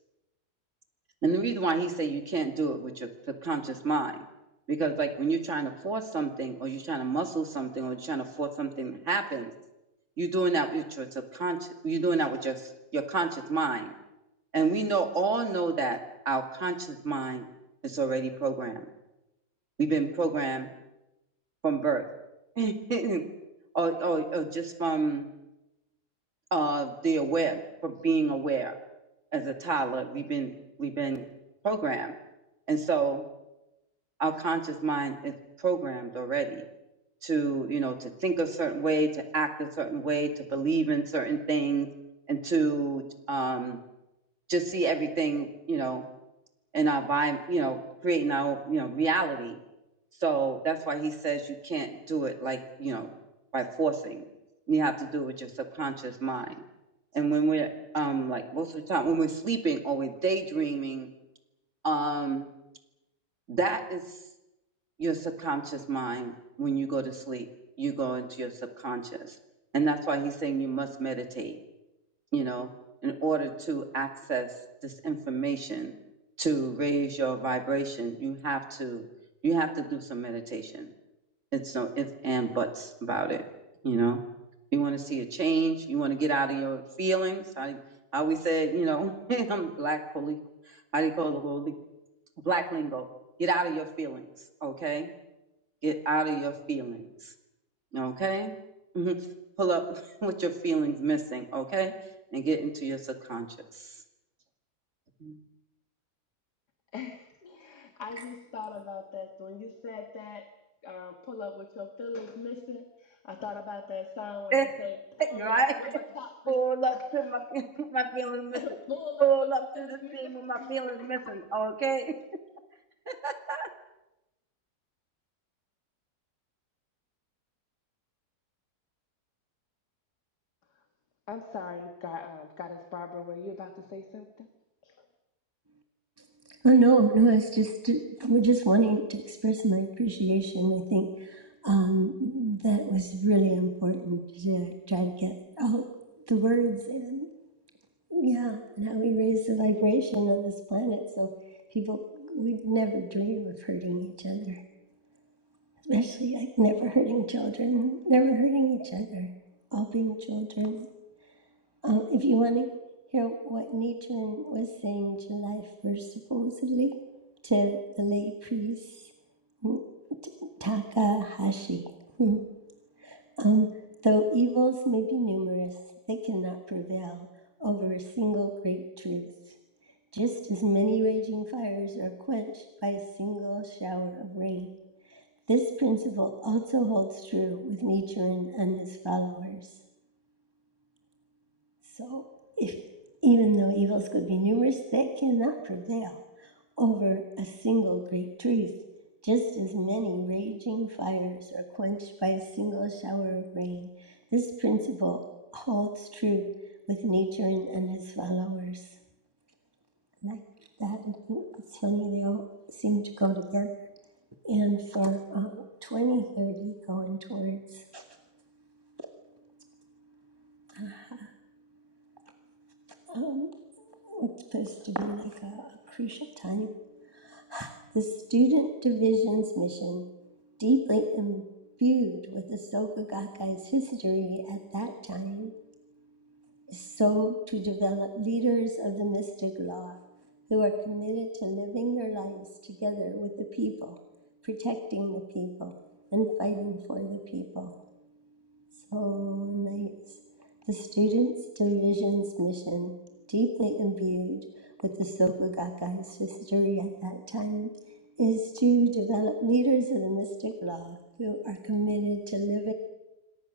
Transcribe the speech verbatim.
And the reason why he say you can't do it with your subconscious mind, because like when you're trying to force something, or you're trying to muscle something, or you're trying to force something to happen, you're doing that with your subconscious. You're doing that with your your conscious mind, and we know all know that our conscious mind is already programmed. We've been programmed from birth, or, or or just from uh, the aware, from being aware. As a toddler, we've been we've been programmed, and so our conscious mind is programmed already to, you know, to think a certain way, to act a certain way, to believe in certain things, and to um, just see everything, you know, in our vibe, you know, creating our, you know, reality. So that's why he says you can't do it like, you know, by forcing. You have to do it with your subconscious mind. And when we're um like most of the time when we're sleeping or we're daydreaming, um that is your subconscious mind. When you go to sleep, you go into your subconscious. And that's why he's saying you must meditate, you know, in order to access this information, to raise your vibration. You have to you have to do some meditation. It's no ifs and buts about it, you know. You want to see a change. You want to get out of your feelings. How, how we said, you know, I'm black holy. How do you call it, holy? Black lingo. Get out of your feelings, okay? Get out of your feelings, okay? Mhm. Pull up what your feelings missing, okay? And get into your subconscious. I just thought about that when you said that. Um, pull up with your feelings missing. I thought about that song when they say, pull right? Up, to top, pull up to my, my feelings missing. Pull, pull up, up to the thing with my feelings missing, okay? I'm sorry, God, uh, Goddess Barbara, were you about to say something? Oh no, no, I was just we're just wanting to express my appreciation. I think um, that was really important to try to get out the words and yeah, and how we raise the vibration on this planet so people we'd never dream of hurting each other. Especially like never hurting children, never hurting each other, all being children. Um, if you want to hear what Nichiren was saying July first, supposedly, to the lay priest Takahashi, um, though evils may be numerous, they cannot prevail over a single great truth. Just as many raging fires are quenched by a single shower of rain. This principle also holds true with Nichiren and his followers. So, if even though evils could be numerous, they cannot prevail over a single great truth, just as many raging fires are quenched by a single shower of rain. This principle holds true with Nichiren and his followers. Like that, I think it's funny, they all seem to go together. And for uh, twenty thirty, going towards uh, um, what's supposed to be like a, a crucial time. The Student Division's mission, deeply imbued with the Soka Gakkai's history at that time, is so to develop leaders of the mystic law who are committed to living their lives together with the people, protecting the people, and fighting for the people. So nice. The Students Division's mission, deeply imbued with the Soka Gakkai's history at that time, is to develop leaders of the mystic law who are committed to living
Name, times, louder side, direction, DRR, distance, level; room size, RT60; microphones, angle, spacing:
voice 1, 1.2-3.1 3.4-4.2 4.7-9.5 10.2-11.6 11.8-13.9 14.5-16.0 16.3-17.5 17.8-18.8 19.8-20.7 21.6-22.0 22.6-23.2 23.7-25.3 26.5-28.7 29.3-30.5 30.8-31.2 31.6-32.1 32.7-33.2 34.2-35.3 35.6-36.6 37.2-41.9 42.3-43.8 44.5-46.1 46.7-49.6 50.2-53.1 53.5-54.2 54.7-56.6 57.1-57.7 57.9-61.1 61.8-62.5 63.5-64.0 65.0-67.5 67.8-68.5 68.8-69.4 69.7-71.6 72.3-72.7 73.0-74.5 74.8-75.9 76.4-79.1 79.4-80.9 81.5-83.4 83.8-84.2 84.7-87.8 88.1-90.4 90.7-91.7 92.4-93.1 93.4-94.3 94.6-95.1 95.8-97.3 97.9-98.5 98.9-99.2 99.6-101.9 102.3-103.5 103.7-103.9 105.2-105.4 114.5-114.7 115.3-115.7 116.5-118.6 119.2-122.2 123.1-123.7, right 4 dB, 45° right, 5 dB, 2.6 m, -29 dB
voice 2, 106.9-110.5 110.8-117.4 118.5-121.3 131.3-134.5 134.8-135.1, left 5 dB, 75° left, 5 dB, 2.3 m, -40 dB
voice 3, 136.6-145.8 146.3-147.3 148.1-151.3 151.7-154.6 155.8-159.3 159.7-160.9 161.8-162.7 163.1-166.9 167.4-169.0 169.6-169.8 170.4-171.8 172.2-172.4 173.0-173.7 174.0-175.8 176.1-177.3 177.6-179.2 180.1-184.8 185.1-185.2 185.5-189.7 192.0-192.2 192.6-192.8 193.2-196.1 196.4-196.5 196.8-198.7 199.2-205.2 205.5-206.5 206.9-208.9 210.2-210.4 210.8-211.4 211.7-213.7 214.4-218.0 220.7-221.3 223.1-226.7 227.2-230.0 230.6-231.4 231.8-235.5 236.7-240.0 240.5-244.0 244.4-245.7 246.1-247.8 248.9-249.9 250.7-252.9 253.3-254.4 254.8-257.7 258.2-262.7, right 2 dB, 15° right, 3 dB, 1.7 m, -28 dB
27.0 x 25.5 x 6.6 m, 0.95 s
omnidirectional pair, 1.8 m